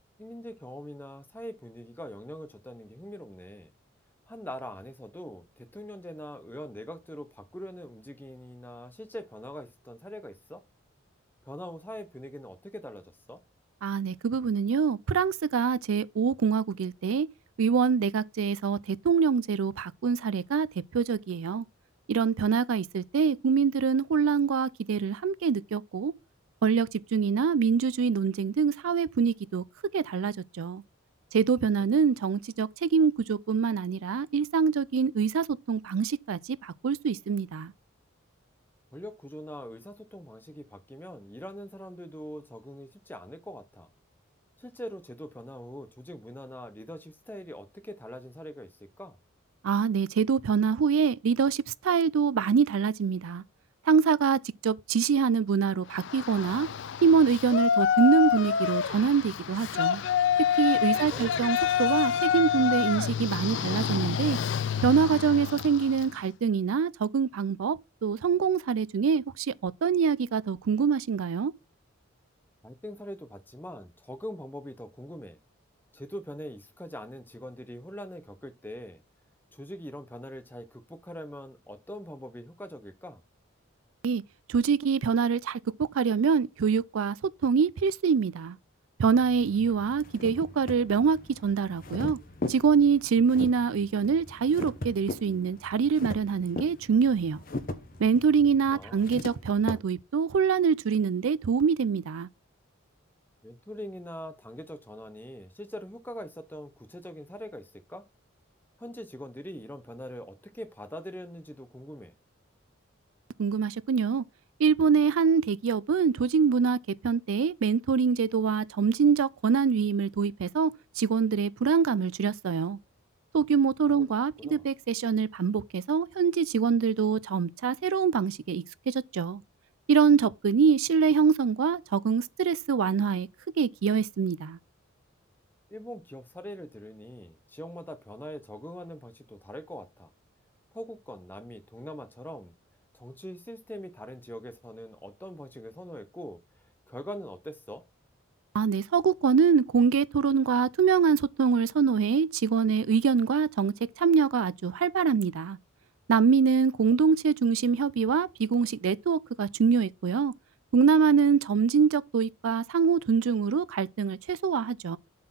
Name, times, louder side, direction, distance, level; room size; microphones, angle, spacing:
voice 1, 0.2-3.7 4.3-10.6 11.5-13.4 38.9-43.9 44.6-49.2 60.7-61.4 72.6-75.4 75.9-79.0 79.5-83.2 98.7-99.1 103.4-108.0 108.8-112.1 123.9-124.1 124.4-124.6 135.7-140.1 140.7-142.5 142.9-146.4 146.9-147.8, equal, 10° left, 0.7 m, -42 dB
voice 2, 13.8-17.3 17.6-20.7 20.9-21.6 22.1-26.1 26.6-29.6 29.9-30.8 31.3-37.7 49.6-53.4 53.9-56.7 57.0-60.0 60.6-64.4 64.8-71.5 84.0-84.2 84.5-87.2 87.4-88.6 89.0-92.2 92.5-97.4 98.0-102.3 113.4-114.2 114.6-116.8 117.0-122.8 123.3-129.4 129.9-133.3 133.6-134.6 148.5-155.6 156.1-160.3 160.7-165.0, right 6 dB, 75° right, 0.4 m, -25 dB
Yell, 55.9-66.1, left 9 dB, 60° left, 0.4 m, -27 dB
sound 1, 89.0-99.7, left 1 dB, 40° left, 1.1 m, -39 dB
7.6 x 4.3 x 5.6 m
head